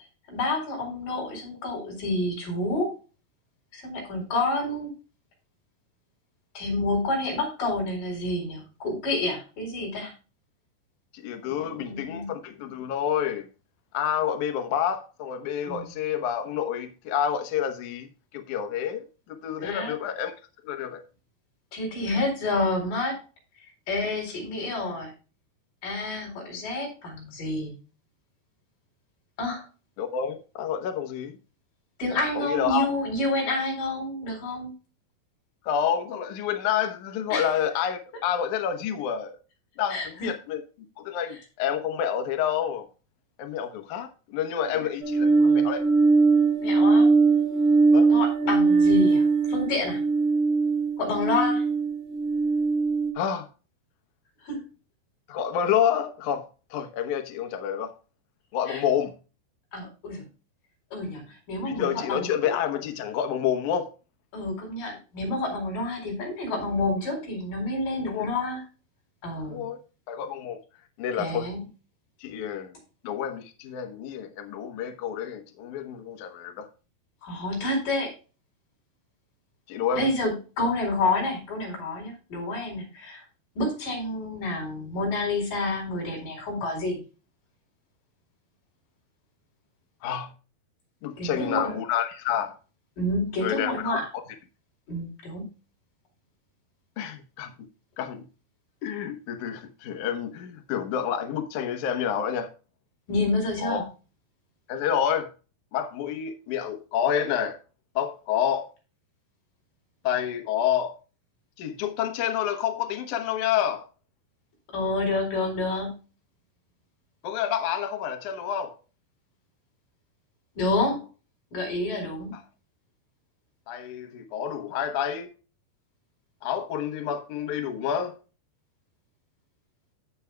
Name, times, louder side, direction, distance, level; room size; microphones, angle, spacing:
voice 1, 0.3-2.9 3.7-4.9 6.6-10.1 11.4-12.3 15.6-15.9 19.6-20.0 21.7-23.2 23.9-25.1 25.8-27.7 29.4-29.7 32.0-34.7 37.3-37.5 39.9-40.3 44.7-44.9 46.6-47.1 48.1-50.0 51.0-51.6 54.4-54.6 58.7-58.8 59.7-60.2 60.9-62.3 64.3-68.6 69.2-69.6 71.2-71.6 77.2-78.1 79.9-83.2 83.6-87.0 91.2-91.8 93.0-94.1 94.9-95.5 103.1-103.8 114.7-115.9 120.6-121.0 121.5-122.3, left 2 dB, 50° left, 5.6 m, -29 dB
voice 2, 11.1-13.5 13.9-20.4 20.6-21.0 30.0-31.3 32.4-32.9 35.6-39.4 39.8-40.6 41.0-42.9 43.4-45.8 47.9-48.1 53.2-53.5 55.3-57.9 58.5-59.1 61.7-63.9 68.1-68.3 69.5-69.8 70.1-70.6 71.0-71.5 72.2-72.7 73.0-76.7 79.7-80.1 90.0-90.3 91.0-92.5 93.4-94.0 97.0-97.5 98.0-98.3 98.8-102.5 103.6-103.8 104.7-105.3 105.7-107.6 108.0-108.7 110.0-111.0 111.6-113.9 117.2-118.7 122.3-122.4 123.7-125.3 126.4-128.1, left 9 dB, 80° left, 1.7 m, -28 dB
sound 1, 45.0-53.1, right 4 dB, 55° right, 1.0 m, -21 dB
16.0 x 6.4 x 2.3 m
omnidirectional pair, 5.3 m